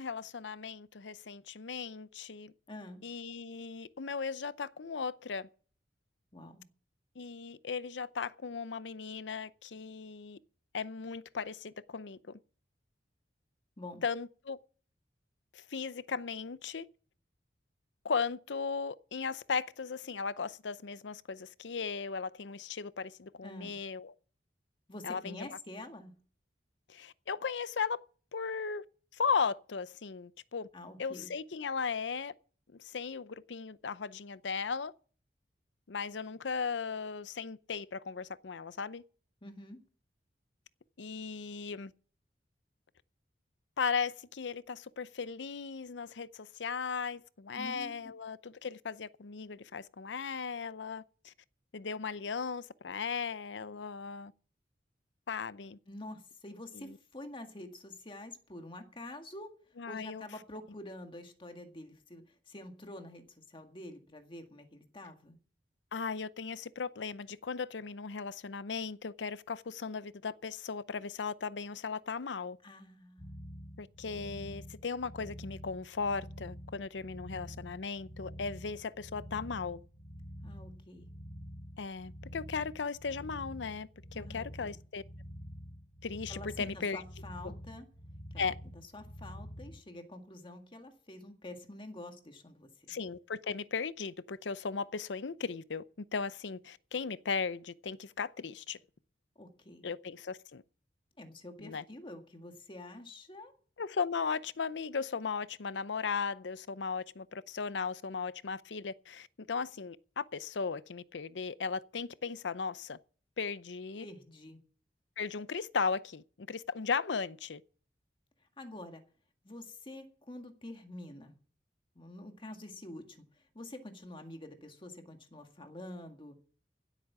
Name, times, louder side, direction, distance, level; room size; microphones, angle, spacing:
voice 1, 0.0-2.5 3.0-5.5 7.2-10.4 10.7-12.4 14.0-14.6 15.5-16.9 18.0-24.1 25.0-25.5 26.9-28.0 28.3-28.9 29.1-30.7 31.0-32.3 32.7-34.9 35.9-39.0 41.0-41.9 43.8-51.3 51.7-54.3 55.3-55.8 56.7-57.0 59.8-60.2 65.9-72.6 73.8-79.8 81.8-85.0 86.0-87.0 87.4-87.5 88.4-88.6 92.9-95.8 96.1-98.8 99.8-100.6 101.6-101.8 103.8-113.0 113.4-114.1 115.2-117.6, left 5 dB, 80° left, 0.6 m, -37 dB
voice 2, 2.7-3.1 6.3-6.6 13.8-14.0 23.4-23.8 24.9-26.2 30.7-31.3 39.4-39.8 47.6-48.1 55.9-59.5 59.8-65.4 72.6-73.3 80.4-81.1 84.1-84.8 86.3-87.9 88.3-88.5 88.7-92.9 99.4-99.9 101.2-103.5 114.0-114.6 118.6-119.0 119.4-121.3 122.0-126.4, left 1 dB, 30° left, 1.8 m, -47 dB
sound 1, 73.2-89.8, equal, 45° left, 3.3 m, -47 dB
16.0 x 8.3 x 6.0 m
head